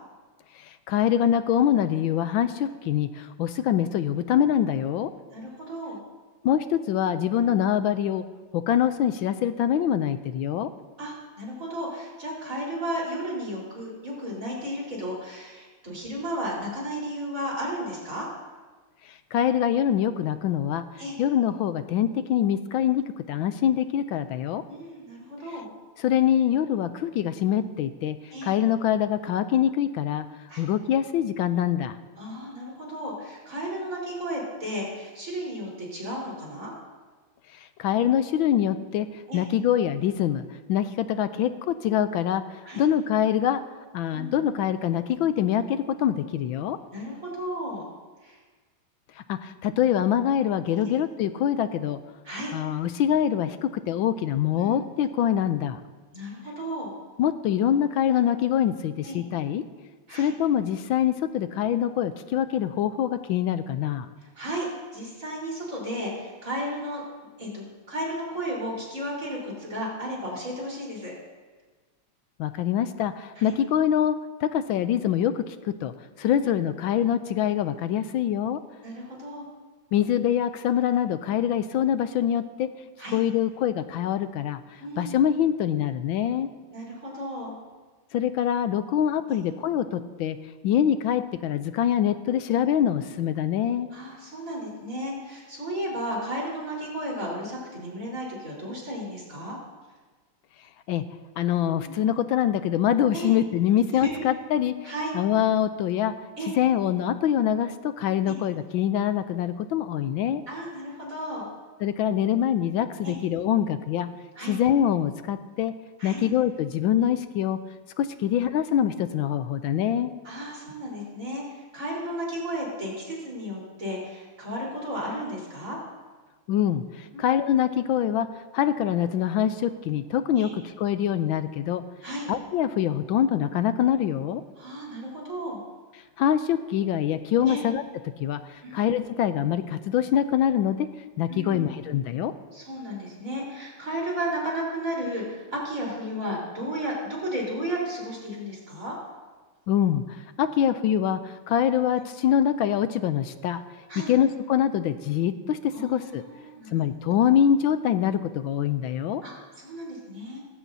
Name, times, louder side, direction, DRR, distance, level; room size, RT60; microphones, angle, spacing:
voice 1, 0.6-5.1 6.4-8.2 8.5-10.7 19.3-20.8 21.2-24.6 26.0-28.2 28.4-30.3 30.6-32.0 37.8-39.1 39.3-40.4 40.7-43.6 43.9-46.8 49.3-52.0 52.5-55.8 57.2-59.6 60.1-64.1 72.4-75.9 76.2-78.6 79.9-82.7 83.1-84.6 85.0-86.5 88.1-90.4 90.6-93.9 100.9-101.1 101.4-106.1 106.6-110.4 111.8-114.1 114.5-115.7 116.0-117.6 118.0-120.1 126.5-128.3 128.5-131.8 132.3-134.4 136.2-140.9 141.2-142.3 149.7-153.6 154.1-156.2 156.7-159.2, left 10 dB, 80° left, 11 dB, 1.4 m, -24 dB
voice 2, 5.3-6.0 7.4-7.6 11.0-18.3 21.0-21.1 24.7-25.6 28.3-28.5 30.5-30.6 32.2-36.7 39.3-39.4 42.6-42.8 44.1-44.5 46.9-47.9 48.2-48.4 50.7-50.9 52.2-52.5 54.6-54.8 56.1-56.9 59.0-59.2 60.1-60.3 64.4-64.7 64.9-67.0 67.4-71.1 73.4-73.6 76.2-76.5 78.8-79.4 83.0-83.2 84.8-85.2 86.7-87.5 89.3-89.4 93.9-99.6 101.7-102.0 103.1-103.3 103.9-104.2 104.8-105.1 106.4-106.5 108.3-108.4 110.5-111.5 113.0-113.2 114.3-114.5 116.0-116.2 118.2-118.4 120.2-125.8 127.1-127.2 130.4-130.5 132.0-132.3 134.6-135.6 137.4-137.6 138.6-138.8 141.3-141.7 142.5-149.0 150.4-150.5 153.9-154.1 155.7-156.7 159.2-160.4, equal, 40° right, -4 dB, 4.6 m, -34 dB
19.0 x 16.0 x 2.8 m, 1.4 s
omnidirectional pair, 2.2 m